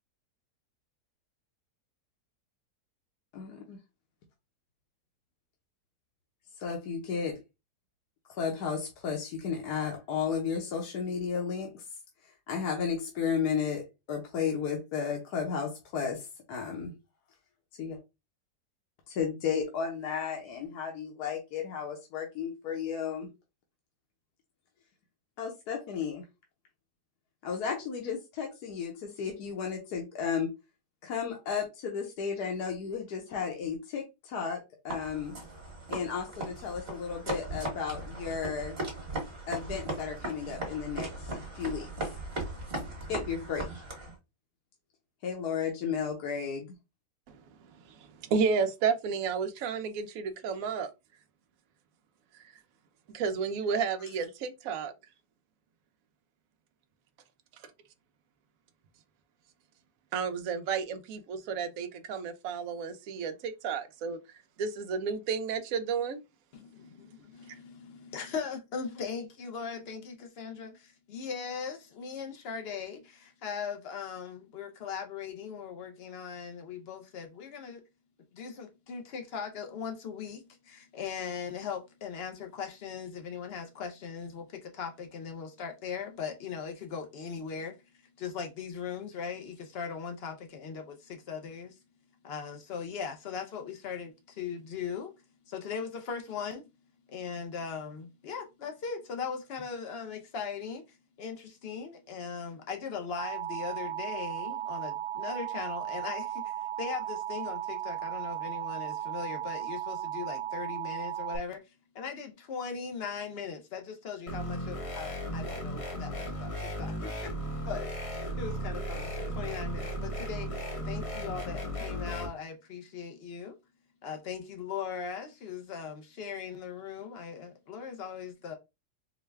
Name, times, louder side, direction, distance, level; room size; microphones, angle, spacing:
voice 1, 3.3-3.8 6.6-7.4 8.3-11.8 12.5-16.9 17.8-18.0 19.1-23.3 25.4-26.2 27.4-30.5 31.0-34.6 34.8-35.3 35.9-38.8 39.5-41.9 43.1-43.7 45.2-46.7, left 6 dB, 70° left, 1.4 m, -33 dB
Running at night, 34.9-44.2, right 1 dB, 40° right, 1.4 m, -38 dB
voice 2, 47.9-50.9 53.1-54.9 60.1-64.2 64.6-66.2, right 5 dB, 65° right, 0.9 m, -31 dB
voice 3, 66.5-77.8 78.3-91.8 92.2-95.1 95.5-96.6 97.1-117.3 117.6-123.5 124.0-128.6, left 6 dB, 85° left, 0.5 m, -39 dB
Alarm, 103.2-111.4, right 12 dB, 85° right, 1.2 m, -36 dB
sound 1, 114.3-122.3, equal, 35° left, 0.6 m, -35 dB
4.7 x 2.1 x 3.3 m
omnidirectional pair, 1.8 m